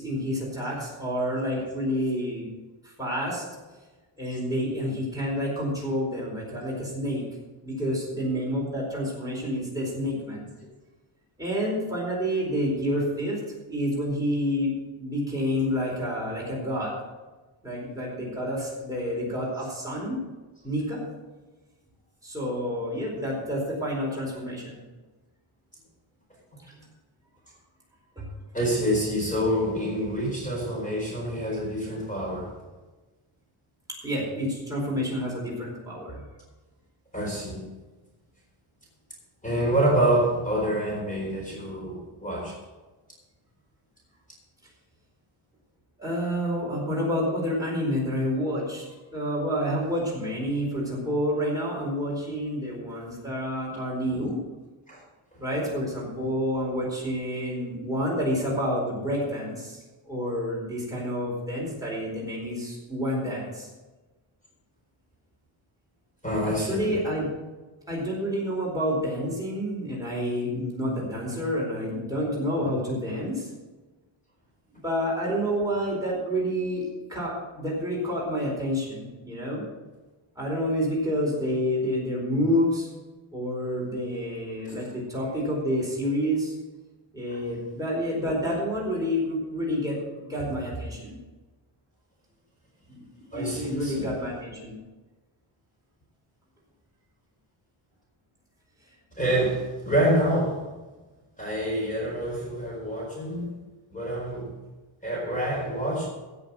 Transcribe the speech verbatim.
in his attacks are like really fast, and they and he can like control them like a, like a snake, because the name of that transformation is the Snake Man. And finally, the gear fifth is when he became like a like a god, like like the goddess, the, the god of sun, Nika. So yeah, that that's the final transformation. I see, I see. So in each transformation has a different power. Yeah, each transformation has a different power. I see. And what about other anime that you watch? Uh, what about other anime that I watched? Uh, well, I have watched many. For example, right now I'm watching the ones that are new, right? For example, I'm watching one that is about breakdance or this kind of dance that i- the name is One Dance. Uh, I see. Actually, I I don't really know about dancing, and I'm not a dancer, and I don't know how to dance. But I don't know why that really caught that really caught my attention. You know, I don't know if it's because they, they their moves or the like the topic of the series. Uh, but yeah, but that one really really get got my attention. I It, it see, I really see. got my attention. And right now, I, I don't know if you have watched, but I'm at right watch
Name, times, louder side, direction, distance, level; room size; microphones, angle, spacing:
voice 1, 0.0-2.5 2.8-3.4 4.2-7.2 7.6-10.5 11.4-13.4 13.7-17.0 17.6-20.2 20.6-21.0 22.2-24.8 26.6-26.7 28.2-28.3 34.0-36.2 46.0-48.8 49.1-54.4 55.4-59.8 60.1-63.7 66.4-67.3 67.9-73.5 74.8-79.6 80.4-82.9 83.3-86.5 87.1-91.2 92.9-94.8, equal, 5° right, 4.5 m, -29 dB
voice 2, 28.5-32.5 37.1-37.6 39.4-42.6 54.1-54.2 54.9-55.0 66.2-66.9 87.3-87.4 93.3-94.1 99.2-100.6 101.4-103.5 103.9-104.6 105.0-106.1, right 1 dB, 15° left, 4.3 m, -27 dB
16.0 x 7.0 x 6.2 m
wide cardioid pair, 145°, 50 cm